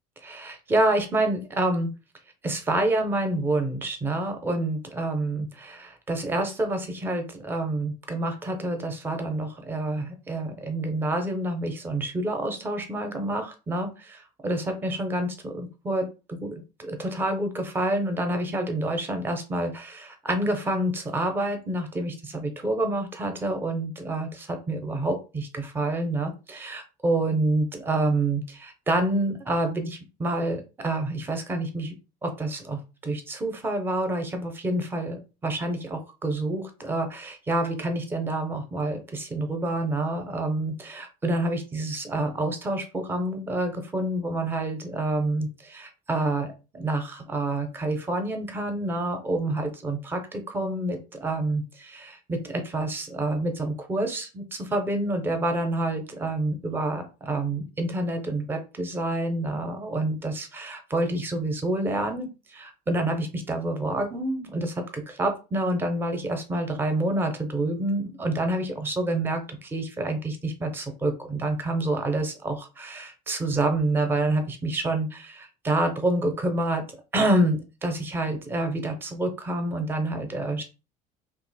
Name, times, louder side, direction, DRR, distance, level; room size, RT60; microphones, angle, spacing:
voice 1, 0.2-1.9 2.4-31.9 32.2-76.8 77.1-80.6, right 2 dB, 15° right, 5 dB, 0.6 m, -28 dB
2.9 x 2.5 x 4.0 m, 0.30 s
cardioid pair, 155°, 17 cm